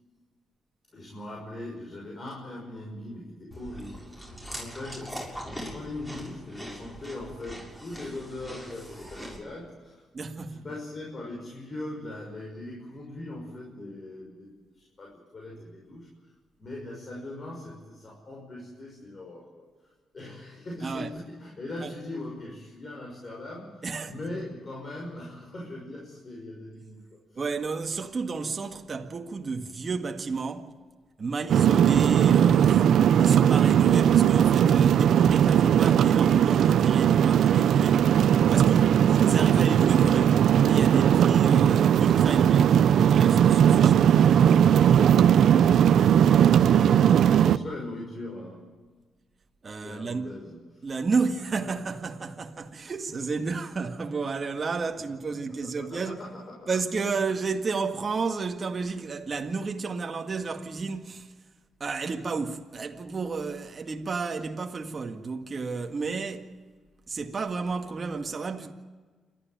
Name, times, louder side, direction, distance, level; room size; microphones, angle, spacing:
voice 1, 0.9-4.2 4.5-10.0 10.5-16.3 16.6-19.6 20.1-27.4 31.4-31.6 45.5-48.8 49.8-50.9 53.2-53.4 55.6-56.7, left 2 dB, 40° left, 6.0 m, -40 dB
Chewing mastication, 3.5-9.4, equal, 10° left, 7.1 m, -41 dB
voice 2, 10.1-10.6 20.8-21.1 21.8-21.9 23.8-24.1 27.4-30.7 31.2-32.8 33.2-38.1 38.5-44.4 49.6-50.3 50.8-56.2 56.7-61.3 61.8-66.6 67.1-68.7, right 4 dB, 40° right, 1.8 m, -32 dB
sound 1, 31.5-47.6, right 9 dB, 70° right, 0.7 m, -19 dB
28.0 x 13.0 x 9.2 m
cardioid pair, 85°, 0 cm